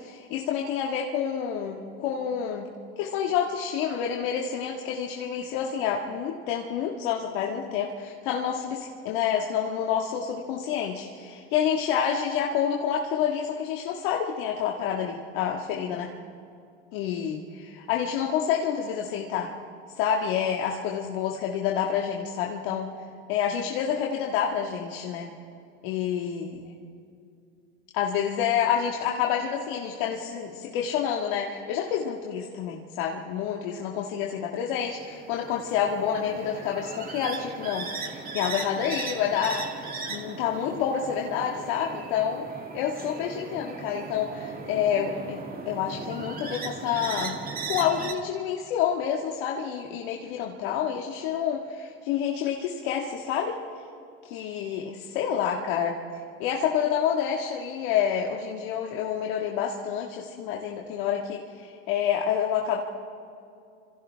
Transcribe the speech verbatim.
Isso também tem a ver com com questões de autoestima, mere merecimentos que a gente vivenciou, assim, há muito tempo, muitos anos atrás, muito tempo, tá no nosso subs né, no no nosso subconsciente. E a gente age de acordo com aquilo ali, só que a gente não sabe que tem aquela parada ali, a ferida, né. E a gente não consegue muitas vezes aceitar, sabe, é as coisas boas que a vida dá pra gente, sabe. Então, é a gentileza que a vida dá pra gente, né. E às vezes, é a gente acaba agindo assim, a gente fica nesse se questionando, né. Eu já fiz muito isso também, sabe, muito isso, não conseguia aceitar presente, quando acontecia algo bom na minha vida eu ficava desconfiada, tipo: "Não, tem algo errado aí, vai dar não tá muito bom pra ser verdade", sabe. Então, eu super te entendo, cara. Então, eh, eu acho que tem muito a ver com essa com algo que a gente vivenciou mesmo, sabe, e e meio que vira um trauma e a gente não a gente meio que esquece, sabe. Que sei lá, cara. E essa coisa da modéstia aí, eh, hoje em dia eu eu melhorei bastante, assim, mas ainda tem hora que, eh, eu acabo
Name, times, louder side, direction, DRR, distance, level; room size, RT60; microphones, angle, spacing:
voice 1, 0.0-16.1 16.9-19.5 20.0-23.0 23.3-25.3 25.8-26.7 27.9-42.4 42.7-47.4 47.7-53.6 54.2-62.8, left 8 dB, 75° left, -1 dB, 1.8 m, -28 dB
sound 1, 34.8-48.1, right 4 dB, 30° right, 2.5 m, -37 dB
29.0 x 27.0 x 3.4 m, 2.5 s
supercardioid pair, 90°, 30 cm